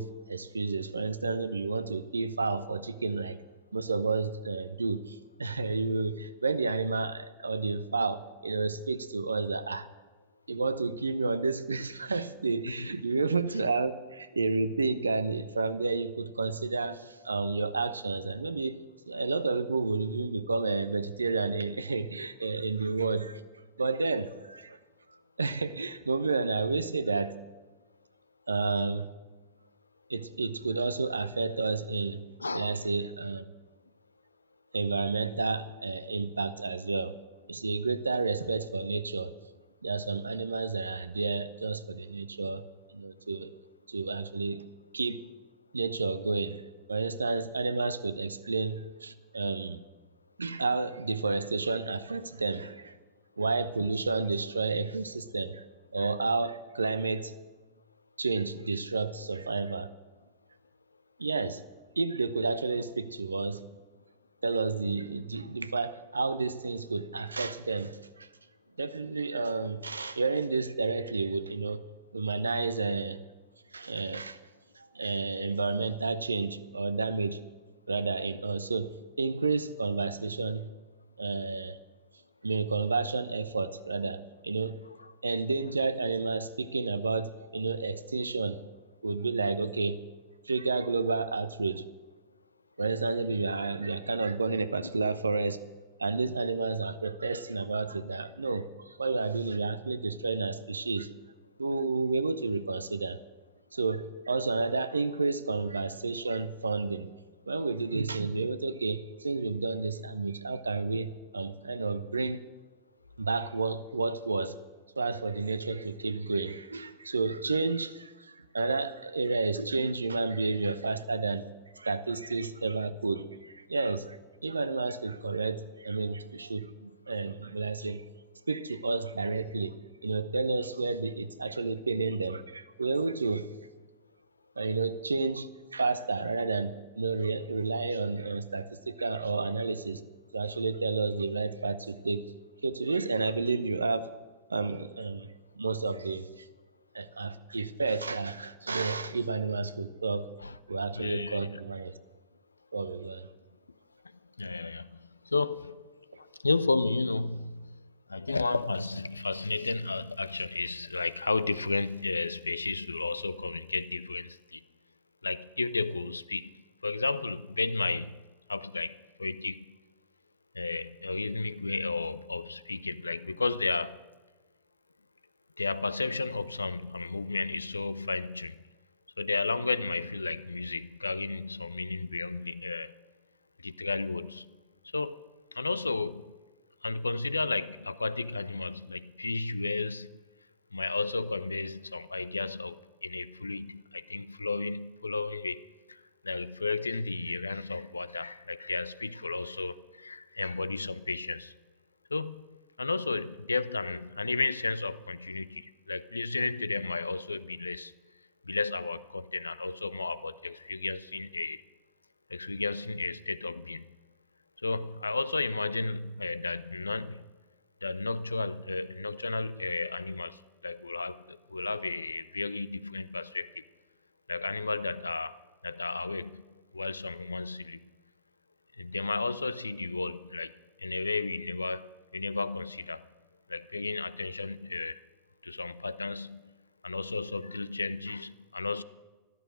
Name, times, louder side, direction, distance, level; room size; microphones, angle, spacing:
voice 1, 0.0-3.4 3.7-9.9 10.5-18.8 19.1-23.4 23.8-24.8 25.4-27.3 28.5-29.1 30.1-32.2 32.5-33.4 34.7-37.1 37.5-39.3 39.8-42.6 42.9-43.5 43.9-44.6 44.9-45.2 45.7-46.6 46.9-49.8 50.4-52.9 53.4-55.6 55.9-57.3 58.2-59.9 61.2-61.6 62.0-63.6 64.4-68.3 68.8-71.8 72.1-73.2 73.7-74.4 74.8-77.4 77.9-80.7 81.2-81.8 82.4-84.8 85.2-88.6 89.0-90.0 90.5-91.8 92.8-95.6 96.0-101.1 101.6-103.2 103.7-107.1 107.5-112.4 113.2-114.5 115.0-121.5 121.8-124.2 124.4-128.0 128.5-129.7 130.0-133.5 134.6-140.0 140.3-142.3 142.6-144.1 144.5-145.3 145.6-146.5 146.9-150.3 150.7-151.9 152.7-153.3, right 3 dB, 75° right, 0.8 m, -31 dB
voice 2, 32.4-32.8 85.0-85.1 150.4-150.6 150.9-151.6 154.4-157.8 158.1-164.6 165.2-166.5 166.8-168.2 168.5-169.8 170.5-174.0 175.6-178.6 179.2-182.9 183.6-184.5 184.9-186.3 186.8-190.1 190.7-201.5 202.1-207.9 208.4-211.6 212.3-214.0 214.6-217.3 217.8-223.6 224.3-227.8 228.8-230.5 230.8-233.1 233.5-235.0 235.4-236.5 236.8-238.8, left 3 dB, 80° left, 0.5 m, -33 dB
13.5 x 13.0 x 6.5 m
figure-of-eight pair, 90°, 0 cm